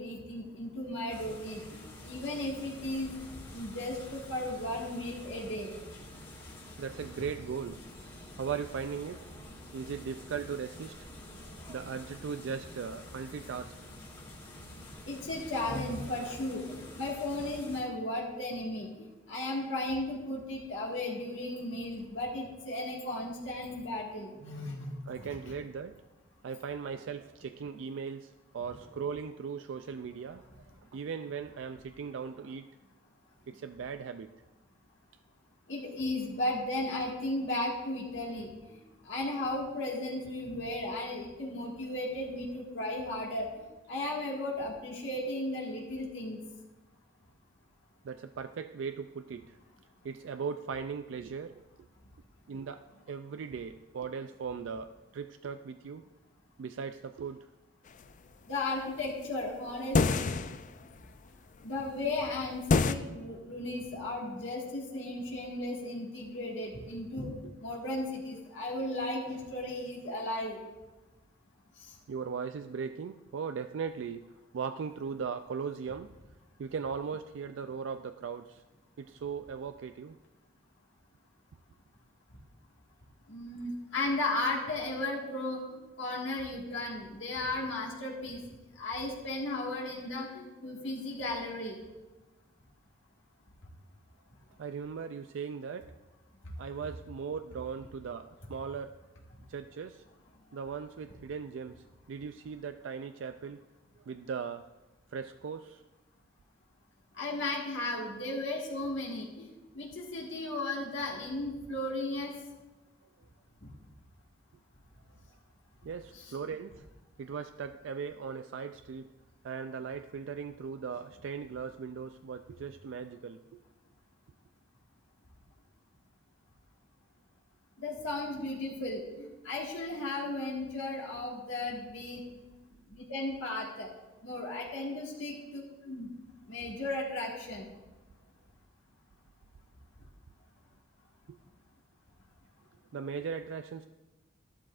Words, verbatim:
eating into my routine, even if it is just for one meal a day. That's a great goal. How are you finding it? Is it difficult to resist the urge to just uh, multitask? It's a challenge for sure. My phone is my worst enemy. I am trying to put it away during meals, but it's in a constant battle. I can relate that. I find myself checking emails or scrolling through social media even when I am sitting down to eat. It's a bad habit. It is, but then I think back to Italy and how present we were, and it motivated me to try harder. I am about appreciating the little things. That's a perfect way to put it. It's about finding pleasure in the everyday. What else from the trip stuck with you besides the food? The architecture, honestly, the way ancient ruins are just the same shameless integrated into modern cities. I would like history is alive. Your voice is breaking? Oh, definitely. Walking through the Colosseum, you can almost hear the roar of the crowds. It's so evocative. Mm, and the art ever pro corner you can. They are masterpiece. I spent hours in the Uffizi gallery. I remember you saying that I was more drawn to the smaller churches, the ones with hidden gems. Did you see that tiny chapel with the frescoes? I might have. There were so many. Which city was the in Florence? Yes, Florence. It was tucked away on a side street, and the light filtering through the stained glass windows was just magical. That sounds beautiful. I should have ventured off the be- beaten path more. I tend to stick to major attraction. The major attractions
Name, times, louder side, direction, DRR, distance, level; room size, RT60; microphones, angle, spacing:
voice 1, 0.0-3.1 3.5-5.7 15.1-25.6 35.7-38.8 39.0-46.4 58.5-60.3 61.6-67.3 67.6-70.6 71.8-71.9 83.3-85.6 86.0-88.4 88.8-91.8 107.2-109.5 109.7-112.3 113.6-113.7 116.1-116.4 127.8-132.2 132.9-133.9 134.2-136.1 136.5-137.7, left 2 dB, 70° left, -3 dB, 1.8 m, -35 dB
sound 1, 1.1-17.8, left 1 dB, 25° left, 2.1 m, -48 dB
voice 2, 6.8-7.8 8.4-9.2 9.7-11.1 11.4-13.8 25.1-26.0 26.4-30.5 30.9-32.7 33.5-34.3 48.0-49.6 50.0-51.6 52.5-56.0 56.6-57.4 72.1-76.1 76.6-78.6 79.0-80.2 94.6-95.9 96.6-99.0 99.5-100.0 100.5-101.8 102.1-103.6 104.1-104.6 105.1-105.8 115.8-116.8 117.2-119.1 119.4-123.6 142.9-143.8, right 6 dB, 70° right, 9 dB, 0.3 m, -38 dB
sound 2, 59.9-60.8 62.7-62.9, left 4 dB, 40° left, 0.4 m, -25 dB
13.5 x 11.5 x 2.5 m, 1.1 s
head